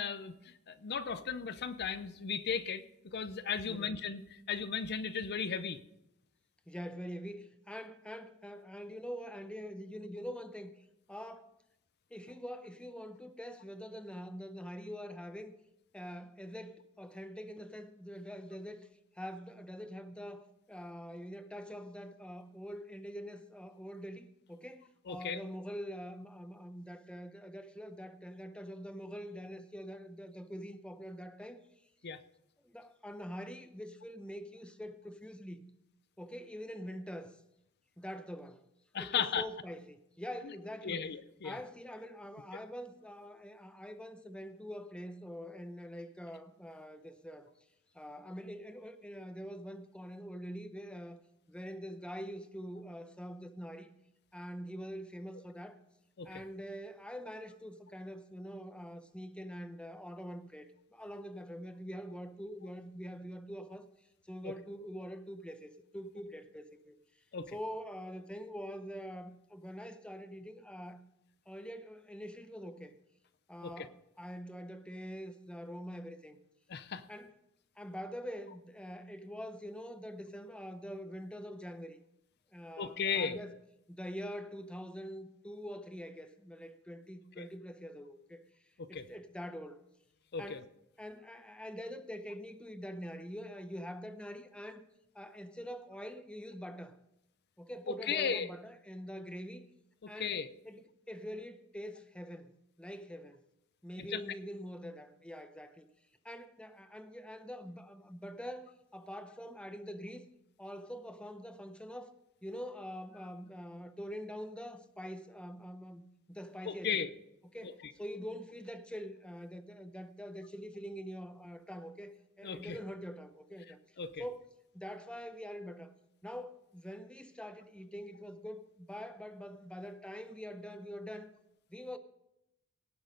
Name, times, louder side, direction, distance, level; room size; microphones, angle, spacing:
voice 1, 0.0-2.8 3.1-5.8 25.1-25.4 32.0-32.2 38.9-39.4 40.4-40.5 40.8-41.6 56.2-56.4 64.4-64.5 67.3-67.5 73.6-73.9 76.7-77.0 82.8-83.4 87.4-87.5 88.8-89.1 90.3-90.6 97.9-98.5 100.0-100.5 104.0-104.2 116.6-117.1 117.6-117.7 122.4-122.8 124.0-124.2, left 6 dB, 50° left, 0.6 m, -36 dB
voice 2, 6.7-11.6 12.1-15.5 15.9-18.9 19.1-31.6 32.6-35.6 36.2-37.4 38.0-38.6 39.0-41.1 41.4-47.5 47.9-51.2 51.5-53.9 54.3-55.8 56.2-63.9 64.3-67.0 67.5-71.0 71.5-72.9 73.5-76.4 77.1-77.3 77.8-82.0 82.5-83.5 83.9-88.4 88.9-89.8 90.4-90.6 91.0-94.9 95.1-97.0 97.6-99.6 100.1-100.4 100.7-103.4 103.8-105.9 106.2-110.3 110.6-112.1 112.4-116.0 116.3-117.1 117.5-123.8 124.2-124.4 124.7-125.9 126.2-131.3 131.7-132.0, equal, 5° left, 0.7 m, -45 dB
17.5 x 6.2 x 5.2 m
head